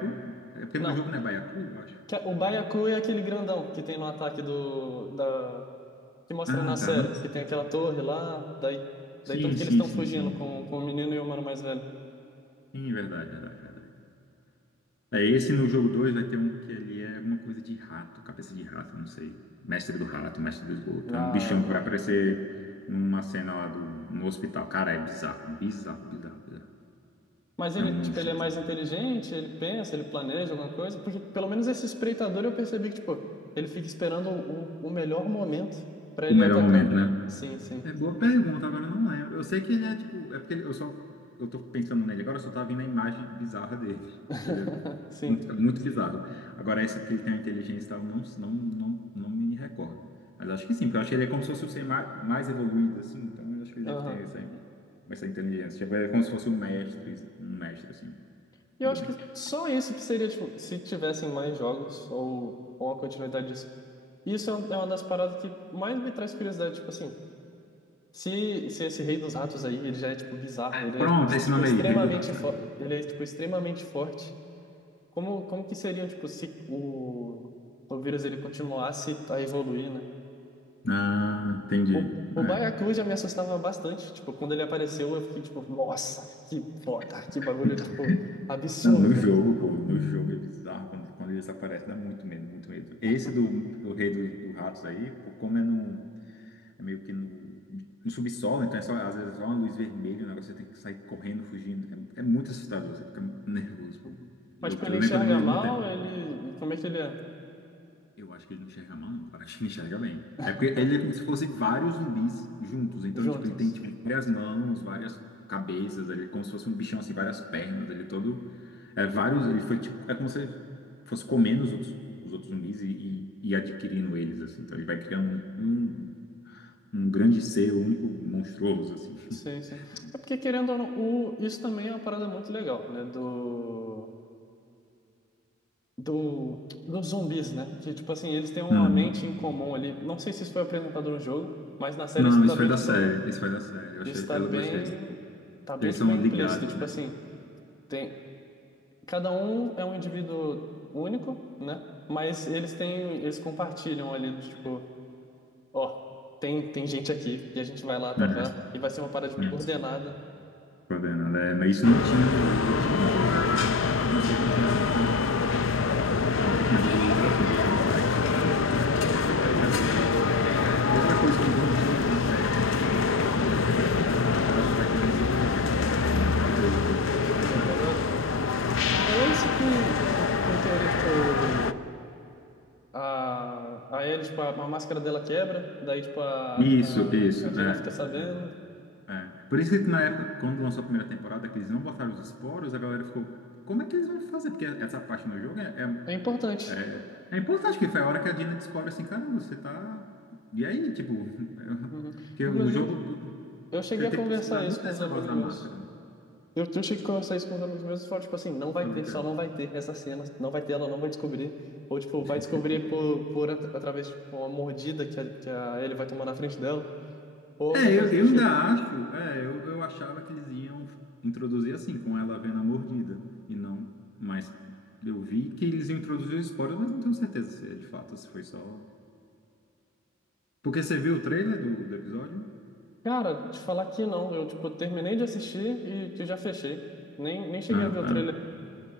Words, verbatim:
É porque no jogo não é Baiacu, eu acho. O Baiacu é aquele grandão que tem no ataque do... Da, que mostra ah, na tá. série, que tem aquela torre lá, daí, daí sim, tanto que eles estão fugindo sim. Com, com o menino e o mano mais velho. Sim, verdade, verdade, verdade. É, esse no jogo dois vai ter um que ele é alguma coisa de rato, cabeça de rato, não sei. Mestre do rato, mestre do esgoto. Ah, é um bichão que vai aparecer numa cena lá do, no hospital. Cara, é bizarro, bizarro, bizarro, bizarro. Mas ele, é tipo, ele é mais inteligente, ele pensa, ele planeja alguma coisa, porque pelo menos esse espreitador eu percebi que, tipo, ele fica esperando o, o melhor momento pra ele... O melhor atacar. Momento, né? Sim, sim. É boa pergunta, agora eu não lembro. Eu sei que ele é, tipo, é porque ele, eu só... Eu tô pensando nele agora, eu só tava vendo a imagem bizarra dele. Sim. Muito, muito bizarro. Agora, esse que ele tem a inteligência e tal, não, não, não, não me recordo. Mas acho que sim, porque eu acho que ele é como se fosse o ser mais, mais evoluído, assim, então eu acho que ele deve uhum. ter essa, essa inteligência. É como se fosse um mestre, um mestre, assim. E eu acho que só isso que seria, tipo, se tivessem mais jogos, ou, ou uma continuidade disso. Isso é uma das paradas que mais me traz curiosidade, tipo assim... Se, se esse rei dos ratos aí, ele já é tipo bizarro, ele Pronto, é tipo, esse extremamente aí, fo- ele é tipo extremamente forte. Como, como que seria tipo se o, o vírus ele continuasse a evoluir, né? Ah, entendi. O, o é. Baiacu já me assustava bastante, tipo, quando ele apareceu eu fiquei tipo, nossa, que foda, que bagulho tipo absurdo. Não, no jogo, pô, no jogo é bizarro, quando, quando eles aparecem dá muito medo, muito medo. Esse do, do rei dos do ratos aí, como é no é meio que no no subsolo, então é só, às vezes é só uma luz vermelha, né? Você tem que sair correndo, fugindo, é, é muito assustador, você fica nervoso. Mas tipo, ele enxerga mal, ele... como é que ele é? Eu acho que ele não enxerga mal, não, parece que ele enxerga bem. É porque ele é como se fosse vários zumbis juntos, então juntos. Tipo, ele tem tipo, várias mãos, várias cabeças, ele é como se fosse um bichão assim, várias pernas, ele todo... É vários, ele foi tipo, é como se ele fosse comendo os outros, os outros zumbis e, e, e adquirindo eles, assim, então ele vai criando um... um um grande ser único, monstruoso, assim. Sim, sim. É porque, querendo ou não, o, isso também é uma parada muito legal, né, do... do... dos zumbis, né, que, tipo assim, eles têm uma hum. mente em comum ali, não sei se isso foi apresentado no jogo, mas na série... Não, isso, isso foi da série, isso foi da série, eu achei isso tá que bem... tá bem, eles são bem ligados, né? Tipo assim, tem... cada um é um indivíduo único, né, mas eles têm, eles compartilham ali, tipo, ó, Tem, tem gente aqui e a gente vai lá atacar é. E vai ser uma parada é. coordenada. Coordenada, é, mas isso não tinha. Outra coisa que eu não é isso que eu a a ele, tipo, a máscara dela quebra, daí, tipo, a... Isso, a, isso, a é. fica sabendo. É. Por isso que na época, quando lançou a primeira temporada, que eles não botaram os esporos, a galera ficou, como é que eles vão fazer? Porque essa parte no jogo é... É, é importante. É, é importante, porque foi a hora que a Dina descobre assim, caramba, você tá... E aí, tipo... Uhum. Porque o jogo... Eu cheguei a conversar isso com os amigos meus. Eu, eu cheguei a conversar isso com os amigos meus e falaram, tipo assim, não vai ter, só não vai ter essa cena, não vai ter, ela não vai descobrir. Ou, tipo, vai descobrir por, por através de tipo, uma mordida que a, que a Ellie vai tomar na frente dela. Ou é, eu, eu ainda acho, é, eu, eu achava que eles iam introduzir assim, com ela vendo a mordida, e não, mas eu vi que eles iam introduzir os spoilers, mas não tenho certeza se de fato se foi só... Porque você viu o trailer do, do episódio? Cara, te falar que não, eu tipo, terminei de assistir e que já fechei, nem, nem cheguei ah, a ver ah. o trailer.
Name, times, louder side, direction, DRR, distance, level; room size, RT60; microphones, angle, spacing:
voice 1, 0.0-1.9 2.4-2.5 6.5-7.1 9.3-10.4 12.7-13.9 15.1-22.5 22.9-26.6 27.8-28.3 36.3-37.1 37.8-41.0 41.4-44.1 44.5-44.7 45.2-50.0 50.4-54.6 55.1-58.2 58.8-59.0 70.7-72.4 80.8-82.6 87.4-88.2 88.8-96.0 96.8-104.2 104.6-105.7 108.2-115.2 115.5-118.4 119.0-120.5 121.1-121.9 122.2-126.2 126.5-129.4 129.7-130.1 138.7-139.1 142.2-144.9 145.8-146.9 158.2-158.5 159.4-159.6 160.9-165.5 166.4-170.5 170.9-173.7 174.4-177.8 178.9-179.1 186.6-187.8 188.1-188.3 189.1-193.3 193.7-196.0 196.7-197.0 197.3-200.0 200.5-201.9 202.4-203.3 204.0-205.8 208.8-209.2 217.7-220.9 221.2-223.2 223.5-223.9 224.2-224.5 225.0-228.9 230.6-232.5 237.7-238.3, left 2 dB, 55° left, 7 dB, 1.0 m, -29 dB
voice 2, 2.1-5.6 6.3-8.8 9.3-11.8 21.1-21.8 27.6-33.2 33.6-35.8 36.2-36.8 37.4-37.8 44.3-45.4 53.8-54.2 58.8-62.5 62.8-63.6 64.3-67.1 68.1-71.1 71.6-72.5 72.8-74.3 75.2-77.5 77.9-80.0 81.9-82.1 82.4-88.1 88.5-89.2 104.0-104.3 104.6-107.2 110.4-110.9 113.1-113.4 129.3-130.0 130.3-134.1 136.0-136.6 136.9-141.5 141.8-143.1 144.0-145.2 145.7-146.5 146.8-147.1 147.9-148.1 149.1-150.6 150.9-151.8 152.1-154.8 155.7-156.0 156.4-160.2 177.1-178.0 179.0-181.8 182.9-187.2 187.4-188.5 196.1-196.7 201.9-202.1 202.5-202.9 203.7-205.6 206.6-211.5 211.9-216.9 217.6-218.4 233.0-236.8 237.2-238.3, left 1 dB, 20° left, 6 dB, 1.3 m, -32 dB
sound 1, 161.8-181.7, left 4 dB, 75° left, 0.6 m, -25 dB
26.0 x 20.5 x 8.6 m, 2.8 s
head